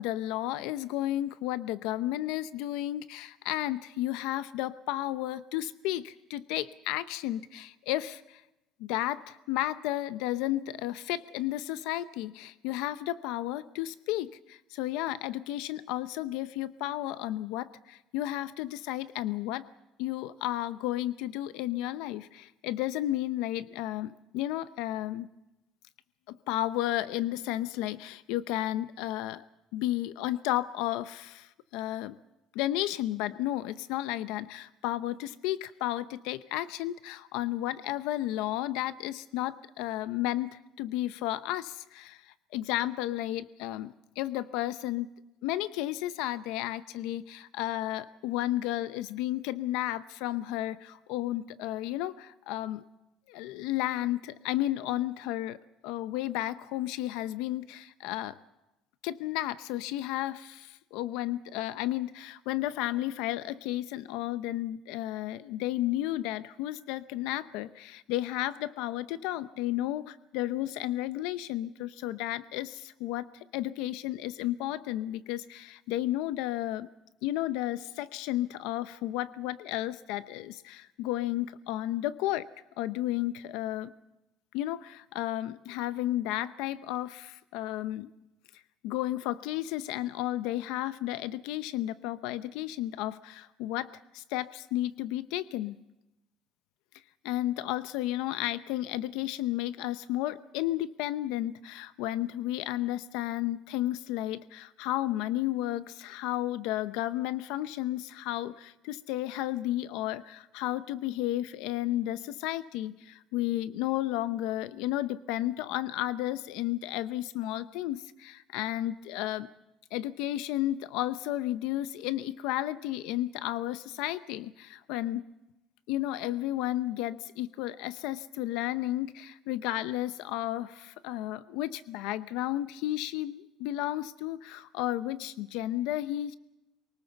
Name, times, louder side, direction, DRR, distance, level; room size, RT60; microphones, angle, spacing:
voice 1, 0.0-8.4 8.8-19.7 20.0-25.3 26.3-29.4 29.7-32.2 32.5-45.1 45.4-52.8 53.3-55.6 55.8-58.4 59.0-76.9 77.2-82.5 82.8-83.9 84.5-88.1 88.8-95.8 97.2-119.5 119.9-125.2 125.9-136.3, left 14 dB, 85° left, 14 dB, 0.7 m, -33 dB
23.5 x 18.5 x 7.0 m, 0.94 s
cardioid pair, 170°, 0 cm